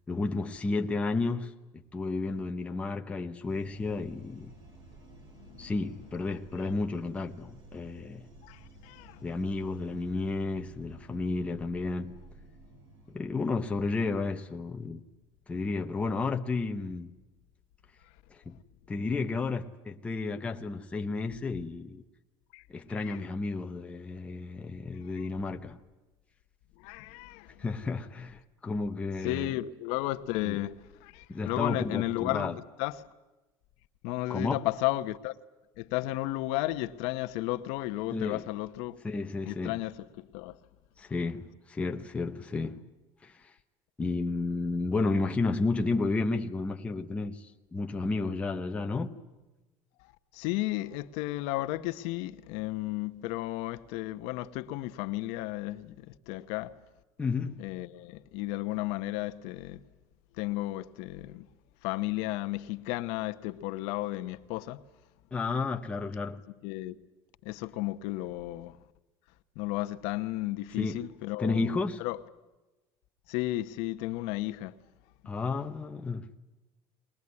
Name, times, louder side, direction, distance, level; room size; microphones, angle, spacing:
voice 1, 0.1-1.5 1.9-4.5 5.6-8.3 9.2-12.1 13.1-15.0 15.5-17.1 18.3-18.6 18.9-22.0 22.7-25.8 27.6-29.5 30.4-30.6 31.3-32.6 34.3-34.6 38.1-38.4 39.0-39.8 41.0-42.8 43.2-43.5 44.0-49.2 57.2-57.7 65.3-66.4 70.8-71.1 71.4-72.0 75.2-76.4, left 3 dB, 10° left, 0.9 m, -32 dB
sound 1, 3.5-14.3, right 2 dB, 50° right, 7.8 m, -53 dB
voice 2, 5.4-5.7 8.4-9.2 22.5-22.6 22.9-23.2 26.8-27.6 29.2-30.7 31.0-33.0 34.0-35.3 35.8-39.0 39.5-40.6 50.0-50.1 50.3-56.7 57.6-59.8 60.4-61.5 61.8-64.8 66.6-67.0 67.4-68.8 69.6-71.7 72.0-72.2 73.3-74.7, left 17 dB, 75° left, 0.9 m, -33 dB
21.0 x 20.5 x 9.7 m
cardioid pair, 170°, 11 cm